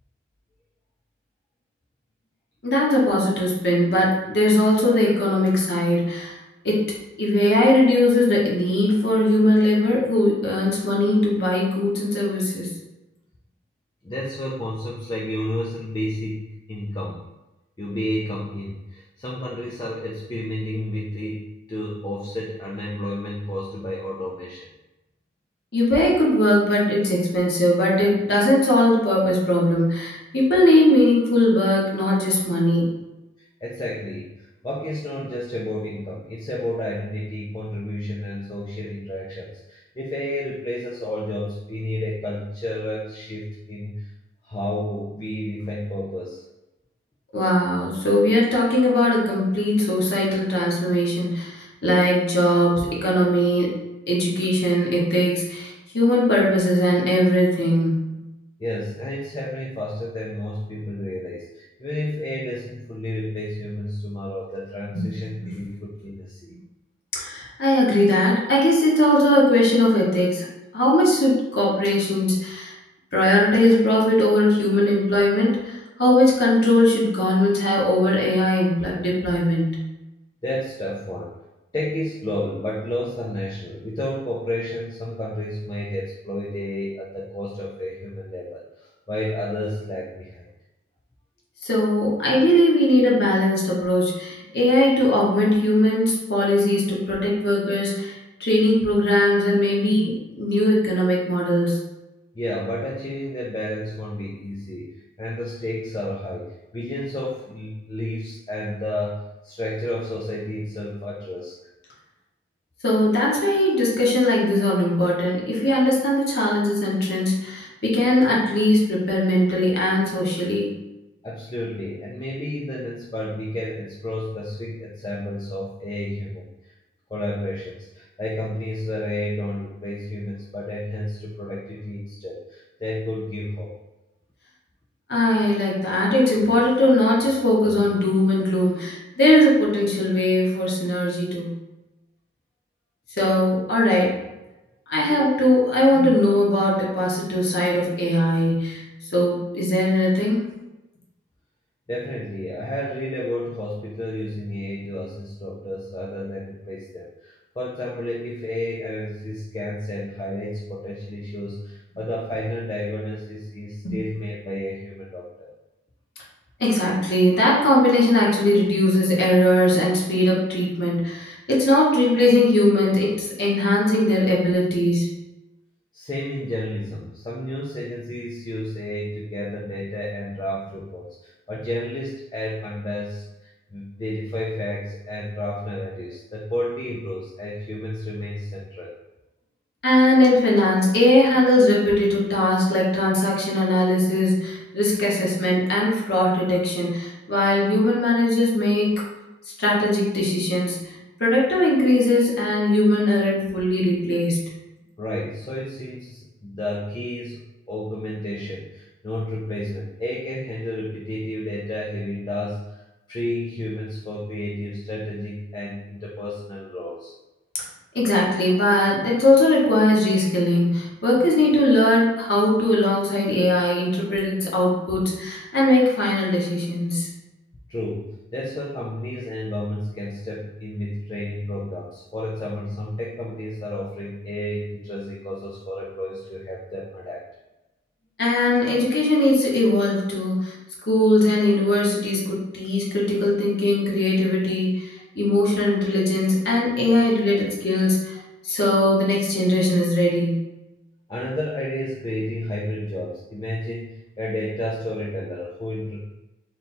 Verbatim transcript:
That's a positive spin, but there's also the economic side. It if A I reduces the need for human labor who earns money to buy goods and services. That's where concepts like universal basic income U B I come in. Some countries are experimenting with it to offset unemployment caused by automation. U P I could work, but it's expensive, but it doesn't solve the purpose problem. People need meaningful work, not just money. Exactly. Work is not just about income, it's about identity, contribution, and social interactions. If A I replaces all jobs, we need a cultural shift in how we define purpose. Wow, so we are talking about a complete societal transformation like jobs, economy, education, ethics, human purposes, and everything. Yes, and it's happening faster than most people realize. Even if A I doesn't fully replace humans tomorrow, the transition period could be messy. I agree that. I guess it's also a question of ethics. How much should corporations prioritize profit over human employment? How much control should governments have over A I empl- deployment? That's tough one. Tech is global, but laws are national. Without cooperation, some countries might exploit A I at the cost of a human labor, while others lag behind. So, ideally, we need a balanced approach A I to augment humans, policies to protect workers, training programs, and maybe new economic models. Yeah, but achieving that balance won't be easy, and the stakes are high. Billions of l- lives and the structure of society itself at risk. So, that's why discussion like this are important. If we understand the challenges and trends, we can at least prepare mentally and socially. Absolutely, and maybe in the next part we can explore specific examples of A I human collaborations, like companies where A I don't replace humans but enhance to productivity instead. That could give hope. I like that. It's important to not just focus on doom and gloom. There is a potential way for synergy too. So, all right. I have to I want to know about the positive side of A I. So, is there anything? Definitely, I had read about hospital using A I to assist doctors rather than replace them. For example, if A I analyzes scans and highlights potential issues, but the final diagnosis is still made by a human doctor. Exactly. That combination actually reduces errors and speed up treatment. It's not replacing humans, it's enhancing their abilities. Same in journalism. Some news agencies use A I to gather data and draft reports, but journalists add context, verify facts, and draft narratives. The quality improves, and humans remain central. And in finance, A I handles repetitive tasks like transaction analysis, risk assessment, and fraud detection, while human managers make strategic decisions. Productive increases and human aren't fully replaced. Right, so it seems the key is augmentation, not replacement. A I can handle repetitive data heavy tasks, freeing humans for creative, strategic, and interpersonal roles. Exactly, but it also requires reskilling. Workers need to learn how to, alongside A I, interpret its outputs and make final decisions. True, that's where companies and governments can step in with training programs. For example, some tech companies are offering A I literacy courses for employees to help them adapt. And education needs to evolve too. Schools and universities could teach critical thinking, creativity, emotional intelligence, and A I related skills so the next generation is ready. Another idea is creating hybrid jobs. Imagine a data storyteller who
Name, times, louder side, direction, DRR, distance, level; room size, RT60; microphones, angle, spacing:
voice 1, 2.6-6.4 6.6-6.8 7.2-12.7 25.7-32.9 47.3-53.7 54.1-58.1 64.9-65.1 65.4-65.5 67.1-70.5 70.7-72.7 73.1-79.8 91.6-101.8 112.8-120.7 135.1-141.5 143.1-144.1 144.9-148.8 149.1-150.4 163.8-163.9 166.6-175.2 189.8-198.9 199.6-200.8 201.2-204.4 217.9-227.1 238.2-240.6 240.9-248.2 248.4-250.5, left 1 dB, 65° left, -3 dB, 1.0 m, -20 dB
voice 2, 14.0-17.2 17.8-24.7 33.4-44.1 44.4-46.4 58.6-66.6 80.4-81.3 81.7-90.5 102.3-111.6 121.2-126.7 127.1-133.7 145.1-145.4 151.9-165.5 175.9-188.9 205.0-217.1 227.7-237.3 251.1-256.1, left 1 dB, 25° left, -3 dB, 0.4 m, -31 dB
3.8 x 2.3 x 4.2 m, 0.99 s
head